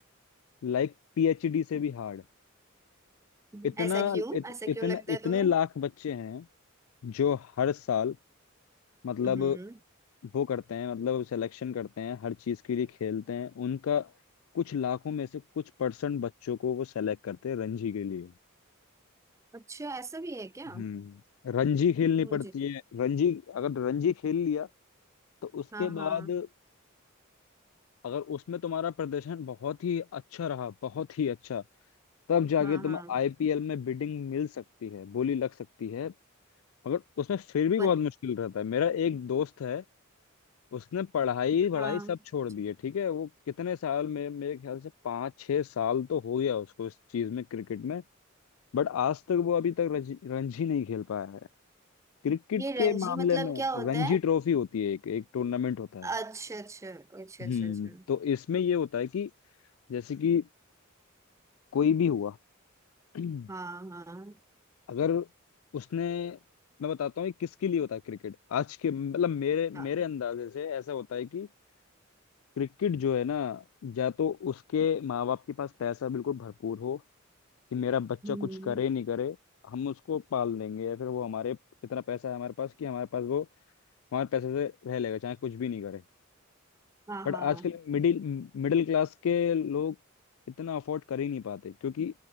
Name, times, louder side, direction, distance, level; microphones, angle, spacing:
voice 1, 0.6-2.2 3.6-6.5 7.0-8.2 9.0-9.6 10.3-14.1 14.5-18.3 20.8-21.1 21.4-24.7 25.4-26.5 28.0-31.6 32.3-35.5 35.8-36.1 36.8-39.8 40.7-48.0 48.7-51.4 52.2-56.1 57.4-59.3 59.9-60.5 61.7-62.4 63.1-63.5 64.9-65.3 65.7-66.4 66.8-71.5 72.6-77.0 77.7-79.4 79.6-81.6 81.9-83.5 84.1-86.0 87.3-90.0 90.6-92.1, left 7 dB, 75° left, 0.4 m, -30 dB
voice 2, 3.5-5.5 9.2-9.8 19.5-20.9 22.2-22.5 25.7-26.3 32.6-33.1 37.8-37.9 41.7-42.2 52.5-54.2 56.0-58.0 63.5-64.4 69.7-69.9 78.2-78.8 87.1-87.7, right 3 dB, 15° right, 0.4 m, -38 dB
head